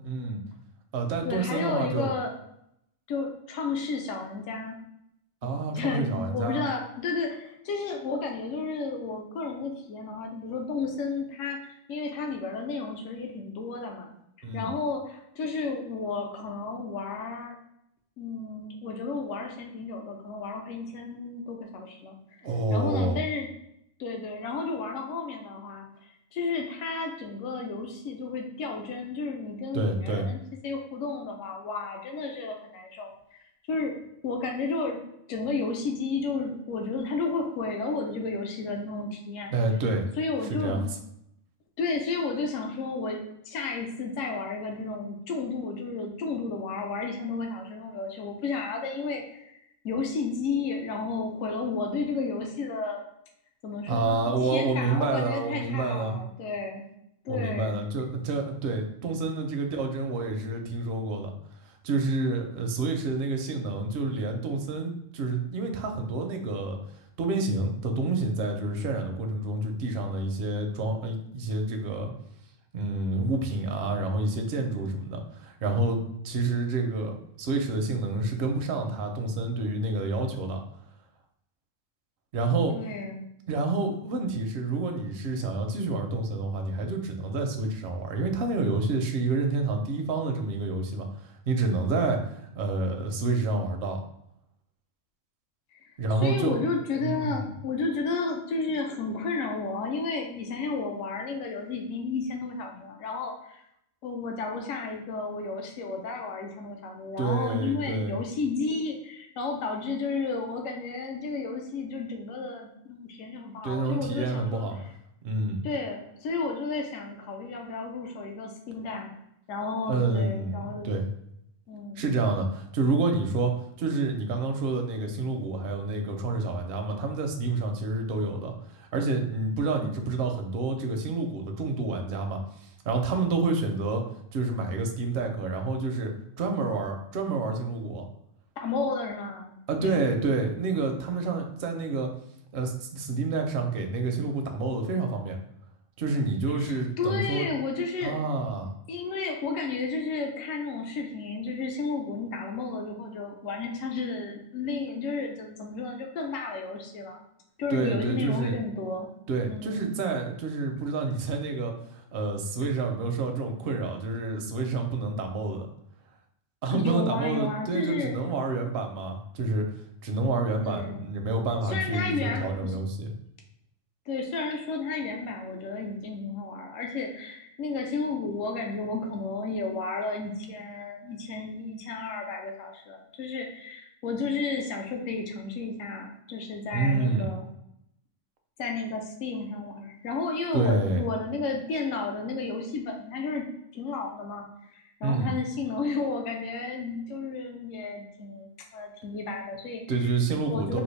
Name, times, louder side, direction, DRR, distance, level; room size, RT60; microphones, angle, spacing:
voice 1, 0.0-0.4 0.9-2.1 5.4-6.6 14.4-14.7 22.4-23.2 29.7-30.3 39.5-40.1 40.5-40.8 53.9-56.2 57.3-61.3 61.8-66.8 67.2-72.1 72.7-80.6 82.3-82.7 83.5-91.1 91.5-94.0 96.0-96.6 97.0-97.5 107.2-108.2 113.6-114.8 115.2-115.7 119.9-121.1 122.0-123.5 123.8-134.0 134.3-136.1 136.4-138.0 139.7-142.1 142.5-145.4 146.0-147.5 148.0-148.7 157.7-158.6 159.3-165.7 166.6-169.7 170.0-173.1 186.7-187.3 190.5-191.0 195.0-195.3 199.9-200.8, right 3 dB, 65° right, 4 dB, 0.7 m, -28 dB
voice 2, 1.2-2.3 3.1-4.8 5.4-14.1 14.5-17.5 18.2-22.2 22.7-23.5 24.0-30.4 30.6-33.4 33.7-34.0 34.2-35.0 35.3-39.5 40.2-40.9 41.8-53.0 53.6-56.9 57.2-57.8 82.7-83.3 95.7-103.6 104.0-114.7 115.6-119.1 119.5-120.9 121.7-122.0 129.8-130.1 138.6-140.1 146.5-148.2 148.9-157.2 157.6-159.1 159.5-159.9 166.7-168.1 170.7-171.1 171.6-172.7 174.1-187.5 188.6-193.4 193.7-194.5 194.7-200.0 200.5-200.8, left 4 dB, 75° left, 2 dB, 1.0 m, -32 dB
3.4 x 2.5 x 3.1 m, 0.76 s
omnidirectional pair, 1.4 m